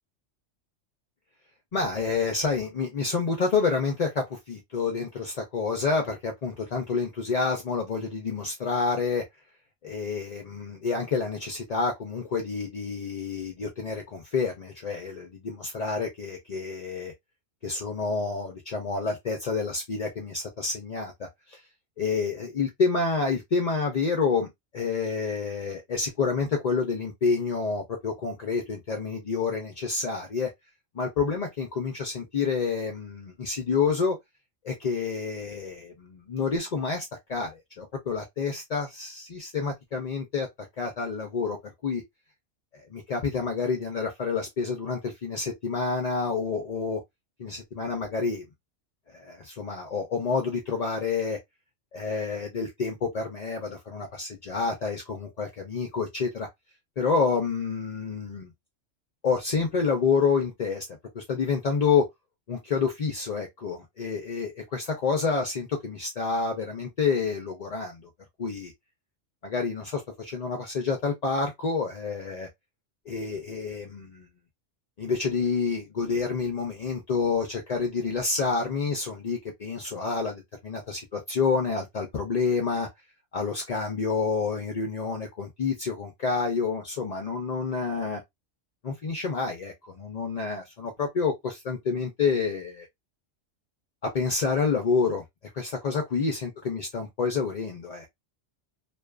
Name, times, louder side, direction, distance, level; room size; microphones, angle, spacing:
voice 1, 1.7-9.2 9.8-17.1 17.6-21.6 22.0-30.5 30.9-34.2 34.6-40.5 40.8-42.0 42.7-47.0 47.4-48.4 49.1-51.4 51.9-56.5 57.0-58.5 59.2-60.8 61.1-62.1 62.5-68.1 68.4-68.7 69.4-72.5 73.1-74.3 75.0-82.9 83.3-88.2 88.8-92.9 94.0-95.2 95.5-98.1, left 5 dB, 55° left, 0.4 m, -28 dB
2.6 x 2.3 x 2.3 m
omnidirectional pair, 1.3 m